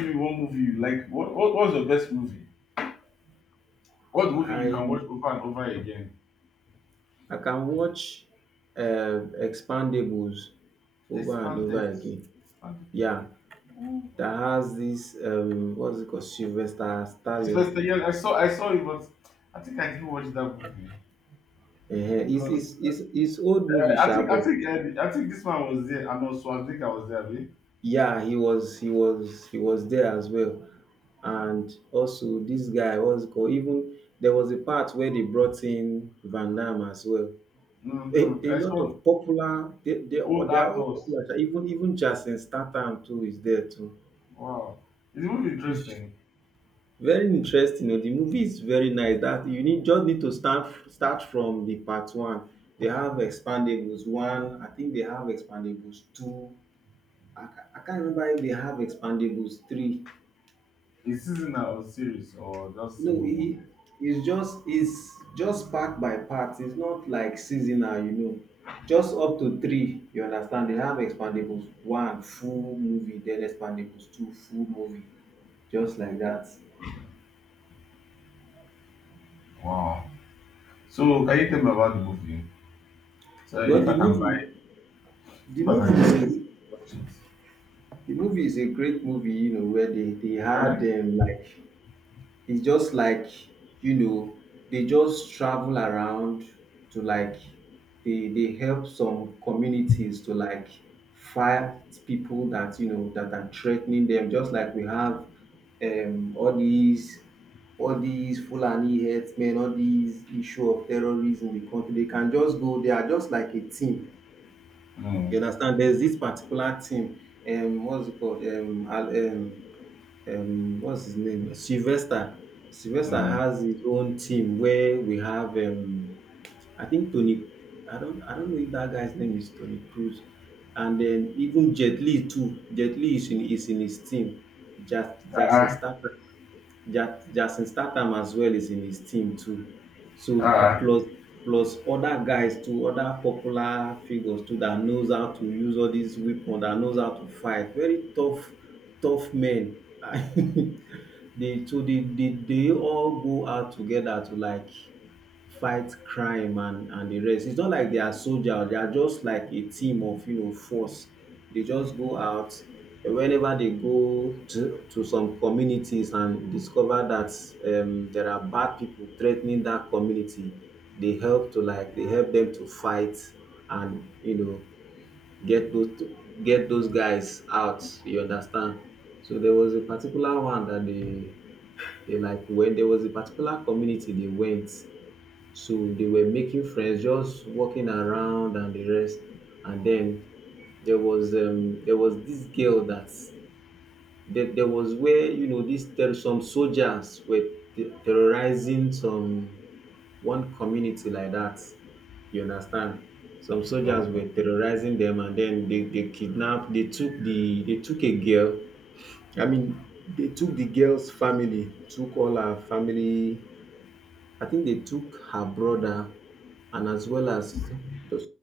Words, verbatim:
Maybe one movie you like. What, what what's your best movie? What movie you can I watch over and over again? I can watch uh, Expandables over and over Expanded. again. Expanded. Yeah, that has this um what's it called, Sylvester Stallion. Sylvester, yeah, I saw I saw it, but I think I didn't watch that movie Uh, it's, it's because it's it's old movie, uh, I sha, think I but think uh, I think this man was there and also I think I was there. Abi? yeah, he was he was he was there as well. And also this guy, what's it called? Even there was a part where they brought in Van Damme as well. A, Mm-hmm. a I lot saw of popular, they they all old they are all actors. popular, sha. Even even Jason Statham too is there too. Wow, is the movie interesting? Very interesting. You know, the movie is very nice. That you need just need to start start from the part one. They have Expandables one. I think they have Expandables two. I, ca- I can't remember if they have Expandables three. Is season or series or just No, single it, movie? it's just it's just part by part. It's not like seasonal, you know. Just up to three. You understand? They have Expandables one full movie, then Expandables two full movie, just like that. Wow. So can you tell me about the movie? So But if the I can buy movie, it, the if I movie is a can watch it. the movie is a great movie, you know, where they they had Alright? um like it's just like, you know, they just travel around to like they they help some communities to like fight people that, you know, that are threatening them, just like we have um all these all these Fulani herdsmen, all these issue of terrorism in the country. They can just go, they are just like a team. You Mm. understand? There's this particular team, um, what's it called? Um, Al- um, um, what's his name? Sylvester. Sylvester Mm. has his own team where we have, um, I think Tony. I don't, I don't know if that guy's name is Tony Cruz, and then even Jet Li too. Jet Li is in, is in his team. Jas- Jason Uh-uh. Statham, Ja- Jason Statham as well is in his team too. So uh, Uh-uh. plus plus other guys too, other popular figures too, that knows how to use all these weapons, that knows how to fight. Very tough, tough men. they so they, they they all go out together to like fight crime and and the rest. It's not like they are soldiers, they are just like a team of, you know, force. They just go out whenever they go to, to some communities and discover that um, there are bad people threatening that community. They help to like they help them to fight and, you know, get those get those guys out. You understand? So there was a particular one that they they like when there was a particular community they went, so they were making friends, just walking around and the rest. And then there was um there was this girl that there, there was where, you know, this there some soldiers were te- terrorizing some one community like that. You understand? Some soldiers were Mm. terrorizing them, and then they, they kidnapped. They took the they took a girl. I mean, they took the girl's family, took all her family. I think they took her brother and as well as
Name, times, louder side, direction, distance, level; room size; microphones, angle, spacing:
voice 1, 0.0-2.4 2.8-2.9 4.1-6.1 11.2-11.8 12.6-12.8 13.8-14.0 17.5-19.0 19.7-20.9 22.4-22.6 23.7-27.4 37.8-38.9 40.3-41.0 44.4-44.7 45.2-46.1 61.1-63.5 68.7-68.8 76.8-77.0 79.6-80.0 81.0-82.4 83.5-84.4 85.6-86.1 86.9-87.0 90.5-90.9 99.9-100.0 115.0-115.4 123.1-123.4 135.3-135.8 140.4-140.9 181.8-182.0 203.8-204.2 217.9-218.0, left 7 dB, 60° left, 0.4 m, -26 dB
voice 2, 4.5-5.0 7.3-8.2 8.8-10.5 11.1-12.2 12.9-13.3 14.2-17.7 20.6-20.7 21.9-24.5 27.8-30.7 31.2-37.3 38.1-43.9 45.7-45.8 47.0-52.4 52.8-56.5 57.4-60.0 63.0-63.6 64.0-68.4 68.9-75.1 75.7-76.5 83.6-84.4 85.5-86.4 86.9-87.1 88.1-91.4 92.5-93.5 93.8-94.3 94.7-96.5 96.9-97.5 98.0-100.8 101.2-101.8 102.1-105.3 105.8-107.2 107.8-114.1 115.3-117.1 117.5-119.6 120.3-122.4 122.7-126.1 126.8-127.5 127.9-130.2 130.8-134.4 134.8-135.5 135.8-135.9 136.9-139.7 140.2-141.0 141.5-148.5 149.0-149.7 150.0-151.0 151.4-154.9 155.6-161.0 161.5-162.6 163.0-170.5 171.0-173.3 173.7-174.6 175.4-178.8 179.3-181.3 182.1-184.8 185.6-189.2 189.6-190.2 190.8-193.1 194.3-199.6 200.2-201.6 202.3-203.0 203.5-208.7 209.0-213.4 214.4-216.1 216.7-218.3, right 5 dB, 45° right, 0.5 m, -26 dB
3.1 x 2.3 x 3.9 m
cardioid pair, 90°, 0 cm